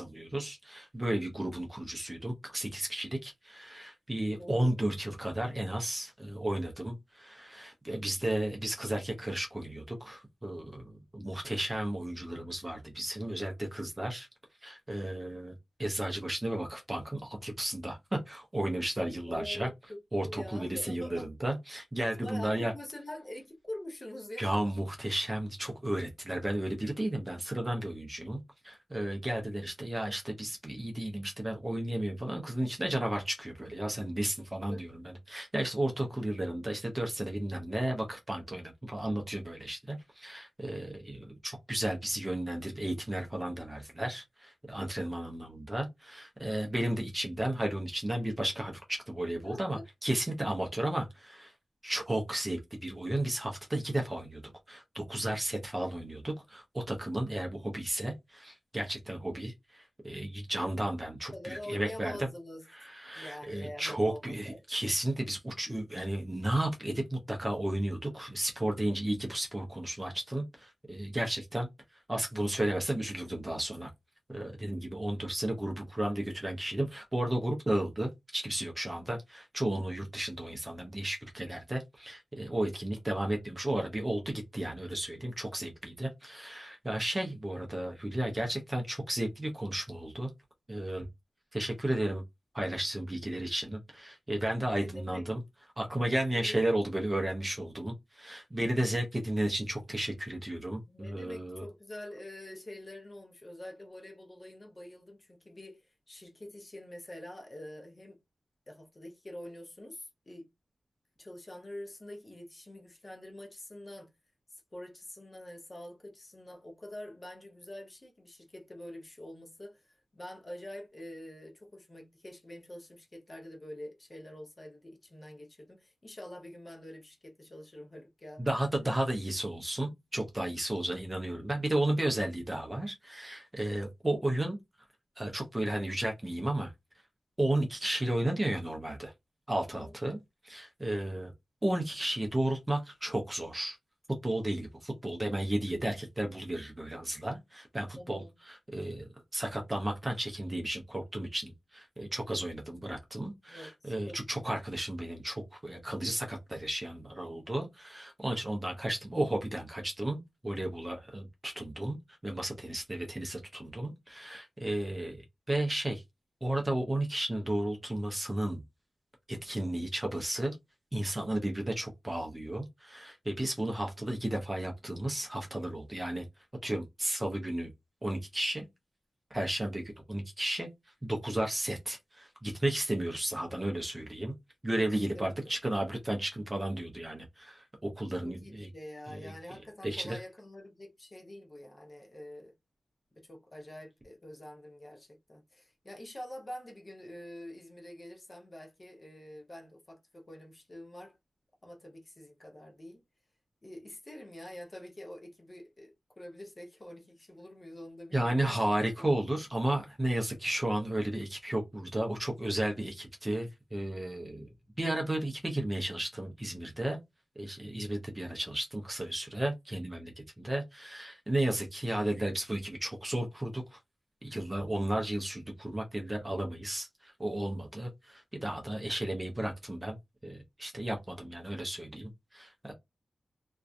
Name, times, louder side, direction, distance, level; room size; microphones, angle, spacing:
voice 1, 0.0-14.3 14.6-15.5 15.8-19.7 20.1-22.7 24.4-51.5 51.8-54.4 54.7-62.3 62.7-71.7 72.1-73.9 74.3-90.3 90.7-91.1 91.5-92.2 92.5-95.4 95.8-101.6 128.4-134.6 135.2-136.7 137.4-139.1 139.5-140.2 140.4-141.3 141.6-143.8 144.2-162.0 162.2-165.2 165.5-166.0 166.4-168.6 169.3-170.6 170.9-176.2 176.6-177.7 178.0-178.7 179.3-179.8 180.1-180.7 181.0-184.3 184.6-188.7 189.1-189.3 189.8-190.2 208.1-214.5 214.8-217.0 217.4-223.8 224.2-230.0 230.2-232.7, right 1 dB, 15° right, 0.5 m, -33 dB
voice 2, 4.4-4.7 19.3-21.3 22.1-24.6 34.7-34.8 49.4-49.8 61.3-62.6 63.1-64.2 64.4-64.6 94.7-95.3 96.3-96.6 100.9-108.2 108.7-110.5 111.2-114.1 114.7-128.4 139.7-139.9 148.0-148.3 153.5-154.2 184.7-185.3 188.2-192.5 193.1-201.2 201.6-203.0 203.6-208.8, left 1 dB, 25° left, 0.7 m, -46 dB
2.5 x 2.2 x 2.3 m
wide cardioid pair, 145°, 0 cm